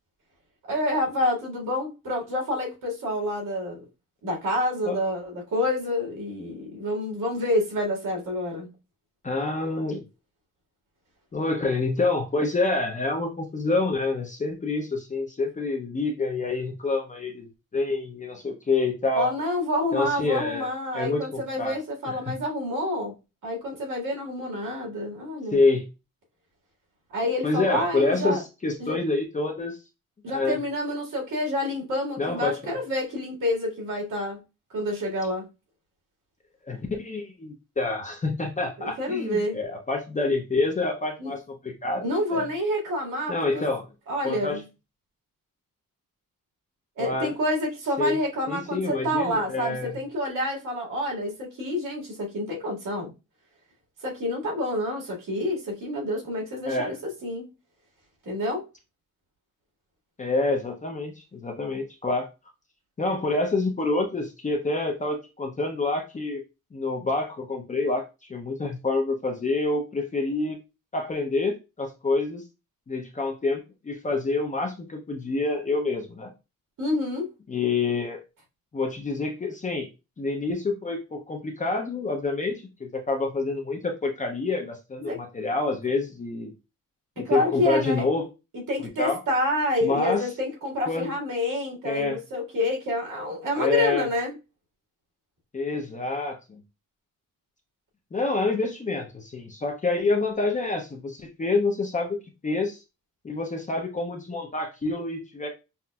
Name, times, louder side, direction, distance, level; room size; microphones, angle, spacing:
voice 1, 0.6-3.8 4.2-8.7 19.2-23.1 23.4-25.6 27.1-28.4 28.8-29.0 30.2-34.4 34.7-35.5 38.8-39.6 41.2-41.3 42.0-43.6 44.1-44.6 47.0-53.1 54.0-57.5 58.3-58.6 76.8-77.3 85.0-85.2 87.2-88.1 88.5-94.3, left 1 dB, 65° right, 1.9 m, -28 dB
voice 2, 9.2-10.0 11.3-17.5 17.7-19.3 19.9-20.7 20.9-21.8 22.1-22.4 25.5-25.9 27.4-29.8 30.3-30.6 32.2-32.6 36.7-42.0 42.3-42.5 43.3-43.9 44.2-44.6 47.0-47.3 48.0-48.2 48.5-50.0 56.7-56.9 60.2-62.3 63.0-66.4 66.7-68.0 68.3-70.6 70.9-72.4 72.9-76.3 77.5-78.2 78.7-79.9 80.2-86.5 87.2-88.2 88.8-89.2 89.8-90.2 90.9-91.1 91.8-92.2 93.6-94.1 95.5-96.6 98.1-102.2 102.4-102.8 103.2-105.5, left 3 dB, 25° left, 0.5 m, -27 dB
5.6 x 2.5 x 2.2 m
wide cardioid pair, 175°, 34 cm